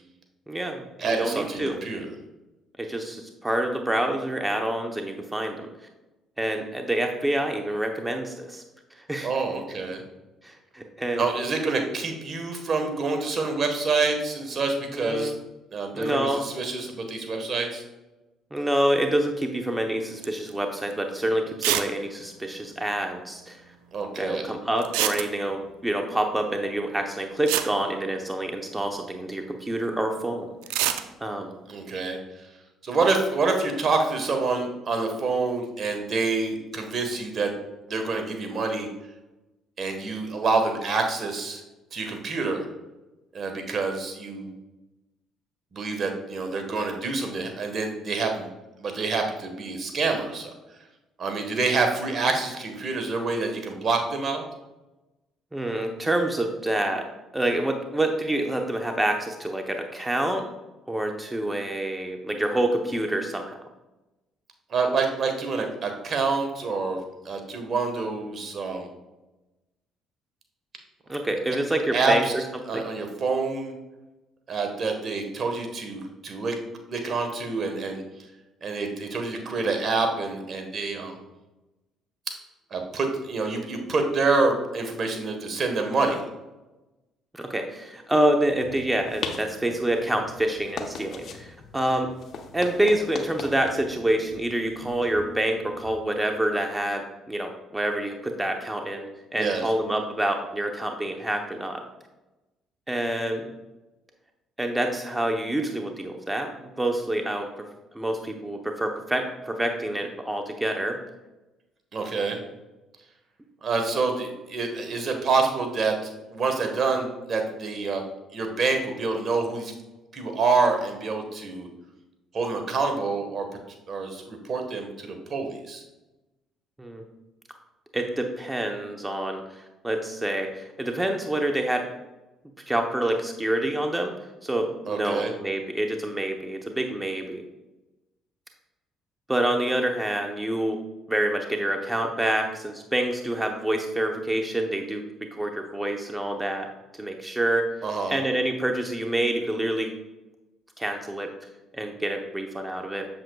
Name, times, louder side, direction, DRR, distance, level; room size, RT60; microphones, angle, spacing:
voice 1, 0.5-1.8 2.8-5.7 6.4-8.6 8.9-9.3 10.4-11.2 14.9-15.4 15.9-16.4 18.5-23.6 24.2-30.5 31.2-31.6 55.5-57.1 57.3-60.5 60.9-63.6 71.1-72.2 72.7-72.8 87.3-92.1 92.5-101.8 102.9-103.5 104.6-107.5 107.9-111.0 126.8-127.0 127.9-131.9 132.7-134.1 134.4-137.4 139.3-140.8 141.1-146.7 147.0-147.7 148.1-149.9 150.8-151.3 151.7-153.1, right 1 dB, 15° right, 4 dB, 0.9 m, -27 dB
voice 2, 1.0-2.1 9.2-10.0 11.1-15.3 15.7-17.8 23.9-24.5 31.7-32.2 32.8-37.5 37.9-38.9 39.8-41.6 41.9-42.7 43.3-44.5 45.7-48.5 48.8-50.5 51.2-54.4 64.7-68.9 71.9-72.3 72.7-73.7 74.5-76.5 76.9-78.0 78.6-81.2 82.3-82.4 82.7-86.2 99.3-99.6 111.9-112.4 113.6-118.0 118.3-119.7 120.1-121.7 122.3-123.4 123.9-125.8 134.9-135.3 147.8-148.2, right 4 dB, 50° right, 4 dB, 1.4 m, -27 dB
sound 1, 20.2-20.5 20.9-21.0 21.6-21.9 22.2-22.3 22.5-22.6 24.8-25.7 27.0-27.1 27.5-28.7 30.6-31.1, right 11 dB, 80° right, 0.4 m, -26 dB
sound 2, 88.5-96.0, left 5 dB, 60° left, 0.8 m, -40 dB
7.7 x 7.4 x 2.3 m, 1.0 s
hypercardioid pair, 60°, 0 cm